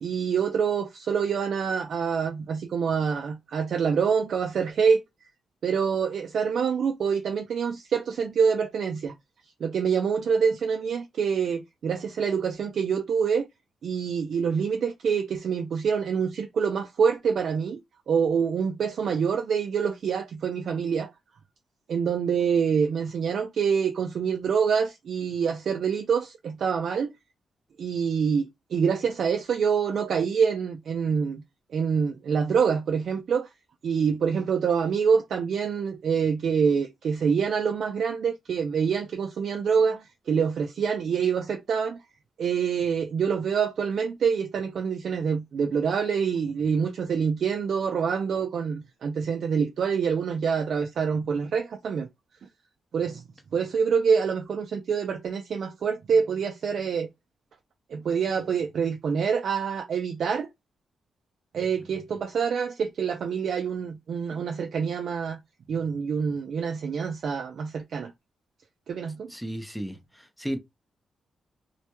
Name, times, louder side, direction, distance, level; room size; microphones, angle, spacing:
voice 1, 0.0-5.0 5.6-9.1 9.6-13.5 13.8-17.8 18.1-21.1 21.9-27.1 27.8-31.4 31.7-33.5 33.8-42.0 42.4-52.1 52.9-53.2 53.5-57.1 57.9-60.5 61.5-65.4 65.7-68.1 68.9-69.3, right 6 dB, 65° right, 0.3 m, -26 dB
voice 2, 69.3-70.6, equal, ahead, 0.5 m, -34 dB
2.2 x 2.1 x 2.9 m
cardioid pair, 110°, 0 cm